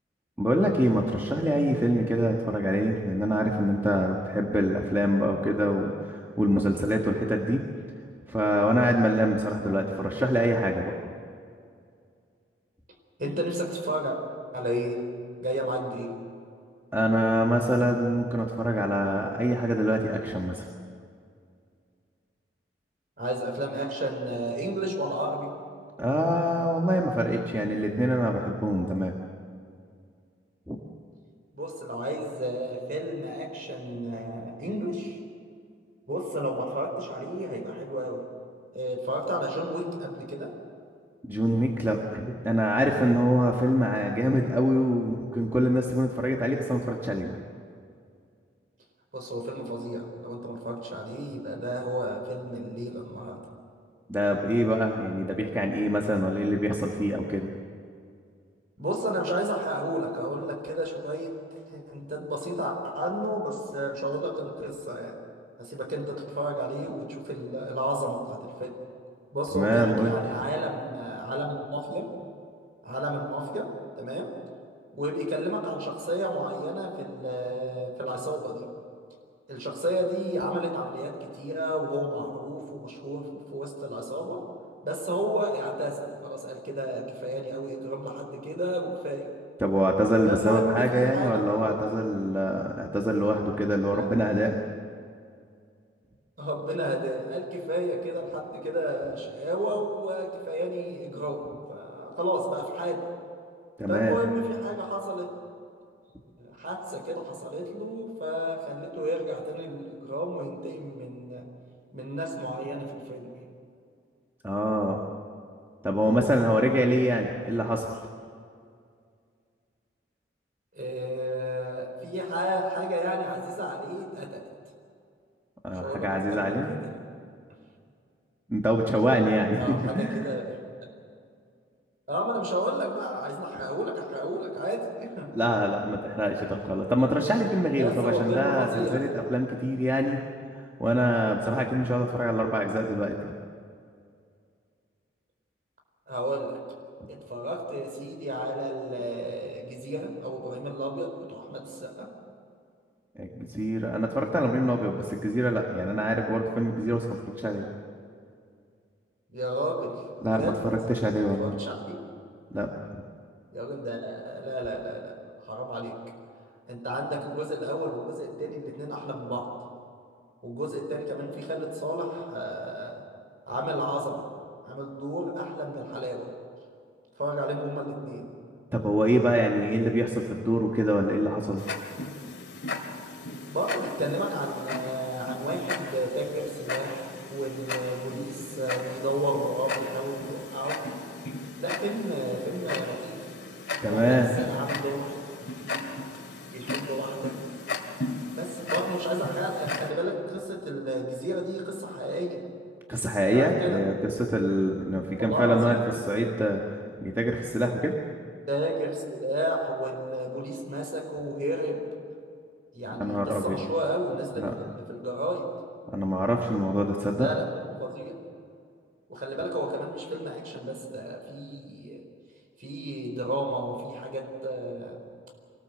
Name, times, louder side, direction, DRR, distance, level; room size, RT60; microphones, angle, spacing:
voice 1, 0.4-7.7 8.3-11.1 16.9-20.7 26.0-29.1 30.7-30.8 41.3-47.4 54.1-57.5 69.5-70.1 89.6-94.6 103.8-104.2 114.4-115.0 115.8-117.9 125.6-126.7 128.5-130.3 135.3-140.2 140.8-143.1 153.2-157.1 157.4-157.6 160.2-160.5 160.9-161.5 162.5-163.0 178.7-181.6 193.8-194.3 202.9-205.8 206.1-206.6 207.0-208.0 213.0-213.6 214.4-214.5 215.9-217.3, equal, 10° right, 0 dB, 1.6 m, -25 dB
voice 2, 13.2-14.2 14.5-15.0 15.4-16.1 23.2-25.5 31.5-35.2 36.1-38.2 38.7-40.5 49.1-53.4 58.8-61.3 61.7-65.1 65.6-68.8 69.3-72.1 72.8-73.7 74.0-74.3 74.9-78.7 79.5-84.4 84.8-89.3 90.3-91.4 91.7-91.9 93.9-94.2 96.4-103.0 103.9-105.3 106.4-111.4 111.9-113.3 120.7-124.4 125.8-126.9 129.6-130.7 132.1-135.3 137.8-139.1 146.1-146.6 147.1-152.1 159.3-160.0 160.3-160.6 161.4-162.0 163.5-166.0 166.7-169.5 170.4-173.0 173.5-174.2 174.6-176.3 177.2-178.3 183.5-190.8 191.6-193.3 193.9-195.2 195.6-195.9 196.5-197.4 198.3-202.4 203.3-203.8 205.2-205.9 208.5-211.9 212.7-215.5 217.2-218.2 219.1-222.0 222.6-225.0, right 1 dB, 45° right, 4 dB, 4.4 m, -32 dB
Tick-tock, 181.6-199.9, left 3 dB, 65° left, 2.5 m, -36 dB
25.0 x 19.5 x 7.9 m, 2.2 s
head